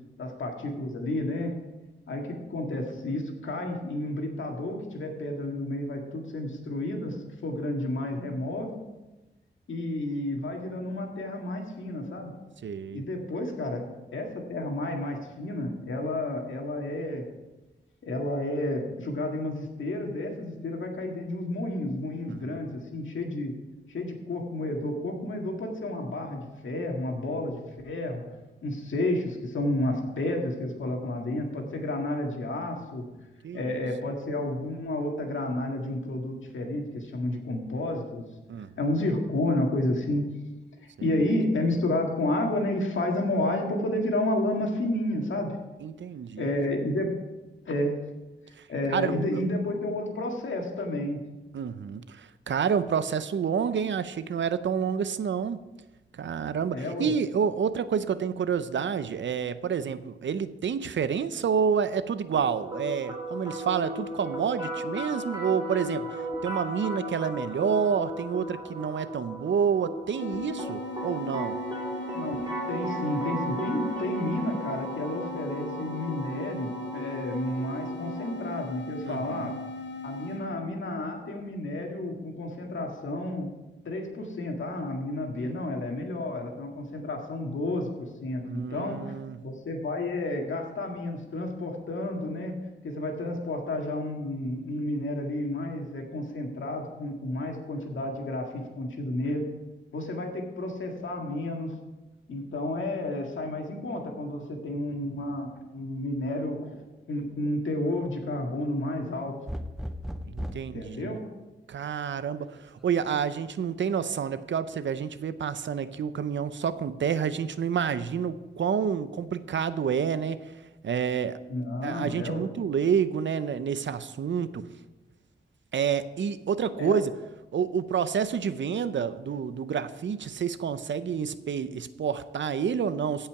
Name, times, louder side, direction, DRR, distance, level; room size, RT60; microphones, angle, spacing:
voice 1, 0.2-1.5 2.1-7.2 7.4-8.8 9.7-12.3 12.9-13.8 14.1-17.2 18.0-23.5 23.9-28.2 28.6-33.0 33.5-38.3 38.8-40.2 40.8-45.6 46.4-47.1 47.7-47.9 48.7-51.2 56.7-57.1 72.1-72.4 72.7-79.5 80.0-83.5 83.9-89.0 89.4-92.5 92.8-99.4 99.9-101.7 102.3-106.7 107.1-109.3 110.7-111.2 121.5-122.4 126.8-127.0, left 1 dB, 85° left, 2 dB, 1.9 m, -31 dB
voice 2, 12.6-13.0 22.3-22.6 33.4-33.8 38.5-38.7 45.8-46.5 48.9-49.4 51.5-55.6 56.1-71.6 79.0-79.6 88.4-89.4 110.3-111.1 111.7-120.5 120.8-121.4 121.8-124.7 125.7-127.1 127.5-133.3, right 7 dB, 75° right, 14 dB, 0.6 m, -29 dB
sound 1, 62.3-78.3, right 1 dB, 20° right, 3.1 m, -36 dB
sound 2, 70.2-80.6, left 3 dB, 70° left, 0.8 m, -38 dB
sound 3, 109.5-110.7 112.4-112.9, equal, ahead, 0.5 m, -36 dB
16.0 x 5.6 x 4.8 m, 1.1 s
wide cardioid pair, 115°, 20 cm